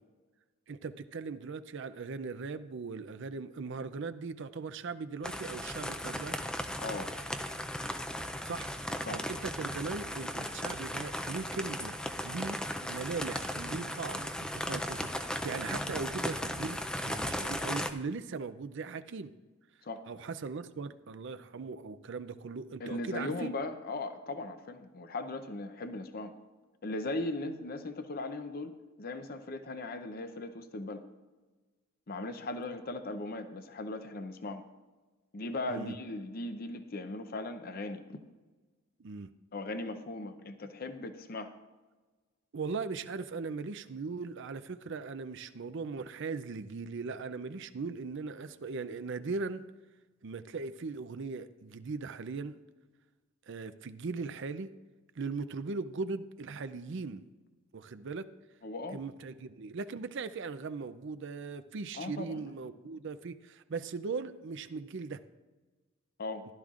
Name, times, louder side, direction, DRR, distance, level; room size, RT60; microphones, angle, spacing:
voice 1, 0.7-6.4 8.4-8.7 9.1-12.0 12.2-19.3 20.1-23.5 35.7-36.0 39.0-39.3 42.5-49.6 50.2-52.5 53.5-54.7 55.2-57.2 57.7-58.3 58.9-65.2, right 4 dB, 60° right, 12 dB, 0.5 m, -39 dB
Gentle rain sound, 5.2-17.9, equal, 5° left, 0.4 m, -36 dB
voice 2, 22.8-26.3 26.8-31.0 32.1-34.6 35.3-38.2 39.5-41.5 58.6-59.0 61.9-62.5 66.2-66.4, left 2 dB, 45° left, 8 dB, 0.7 m, -38 dB
15.0 x 12.0 x 2.5 m, 1.2 s
head